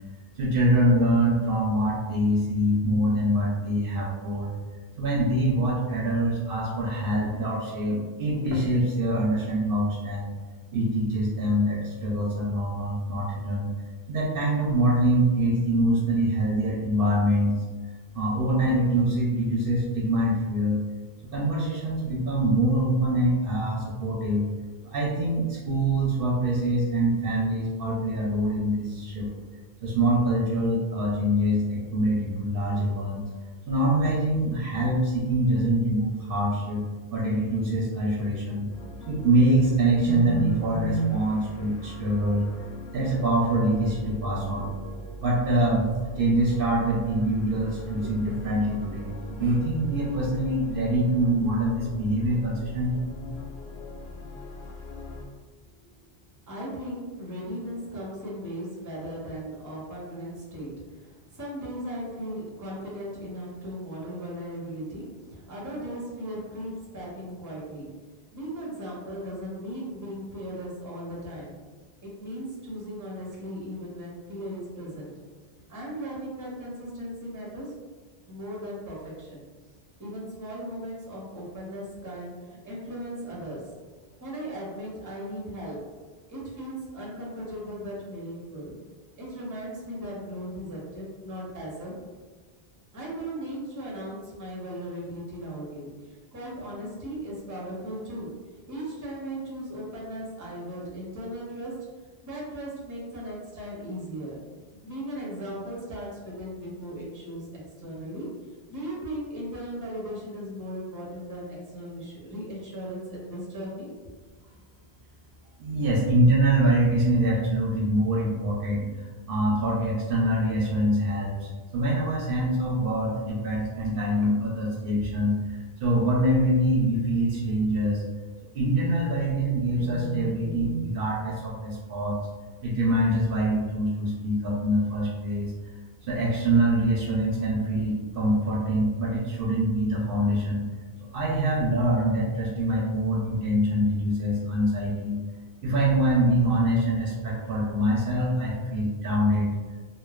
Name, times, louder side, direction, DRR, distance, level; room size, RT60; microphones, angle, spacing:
voice 1, 0.4-4.5 5.0-10.3 10.7-13.7 14.1-17.5 18.1-20.8 21.3-24.5 24.9-29.3 29.8-33.3 33.7-36.8 37.1-38.7 39.1-42.5 42.9-44.7 45.2-45.9 46.2-53.1 115.6-128.0 128.5-132.2 132.6-135.5 136.0-140.6 141.1-145.2 145.6-149.5, right 1 dB, 65° right, -4 dB, 0.7 m, -24 dB
sound 1, 38.7-55.3, equal, 90° left, 0.8 m, -41 dB
voice 2, 56.5-67.9 68.3-71.6 72.0-75.1 75.7-77.7 78.3-79.4 80.0-83.7 84.2-85.8 86.3-88.7 89.2-92.0 92.9-98.3 98.7-101.7 102.2-104.4 104.8-107.4 107.8-108.3 108.7-113.9, equal, 20° right, -5 dB, 0.6 m, -37 dB
3.1 x 2.1 x 2.3 m, 1.4 s
omnidirectional pair, 1.1 m